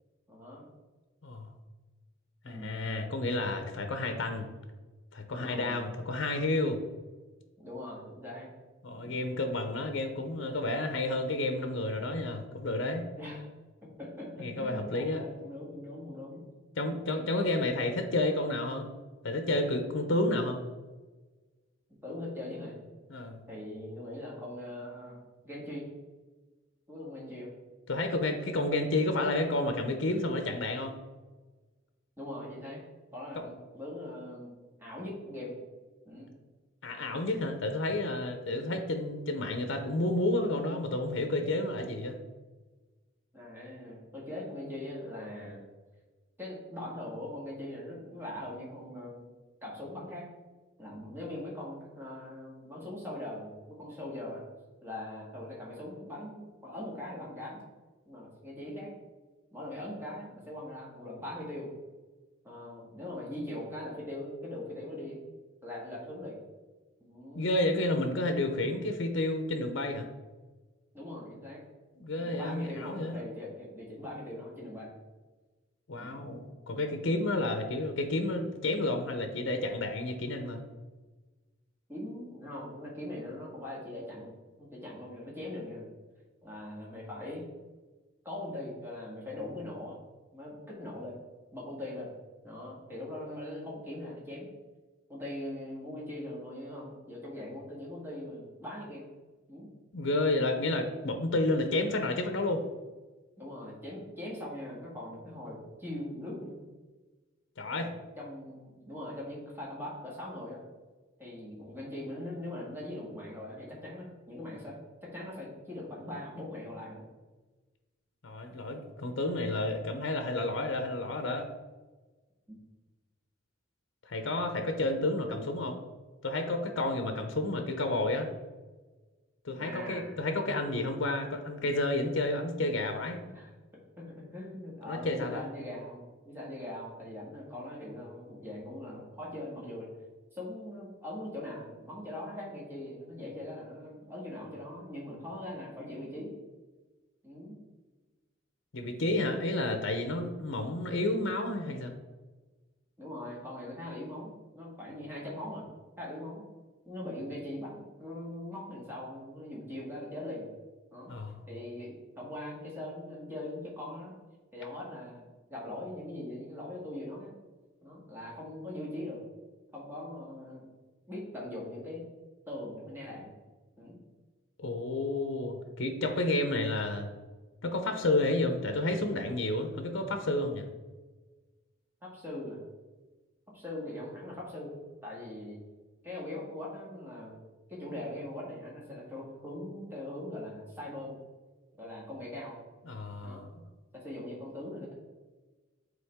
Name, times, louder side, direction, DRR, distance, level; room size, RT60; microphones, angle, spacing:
voice 1, 0.3-0.7 2.4-2.8 5.3-5.9 7.6-8.5 9.0-9.3 13.2-13.4 14.0-16.4 22.0-22.7 23.5-25.8 26.9-27.5 32.2-32.8 33.1-35.6 36.1-36.3 43.3-45.6 46.4-49.3 49.6-50.2 50.8-54.4 54.8-57.6 58.1-58.9 59.5-61.7 62.4-65.2 65.6-66.4 67.0-67.5 70.9-71.6 72.2-74.9 76.0-76.2 81.9-84.3 84.6-85.9 86.4-87.4 88.2-90.0 90.3-91.2 91.5-92.1 92.4-94.5 95.1-99.1 99.5-99.7 103.4-106.6 107.7-107.9 108.2-110.6 111.2-117.1 129.6-130.1 133.3-133.5 134.0-139.9 140.3-146.3 147.2-147.6 153.0-155.7 156.0-156.4 156.9-157.7 158.0-160.5 160.9-161.1 161.5-164.2 164.5-167.3 167.8-169.2 169.7-170.7 171.1-172.0 172.5-173.3 173.8-174.0 182.0-182.6 183.5-184.7 185.0-185.6 186.0-187.4 187.7-191.2 191.8-192.6 193.2-193.4 193.9-194.9, left 1 dB, 10° right, -4 dB, 1.8 m, -41 dB
voice 2, 2.4-4.5 5.1-6.8 8.8-13.0 14.4-15.2 16.8-18.9 19.2-20.6 23.1-23.4 27.9-30.9 36.8-42.2 67.3-70.1 72.0-73.1 75.9-80.6 99.9-102.6 107.6-107.9 118.2-121.5 124.1-125.8 126.2-128.3 129.4-133.2 134.9-135.4 148.7-151.9 161.1-161.4 174.6-177.1 177.6-180.6 192.9-193.5, left 2 dB, 65° left, 6 dB, 0.7 m, -31 dB
8.3 x 3.9 x 3.5 m, 1.3 s
head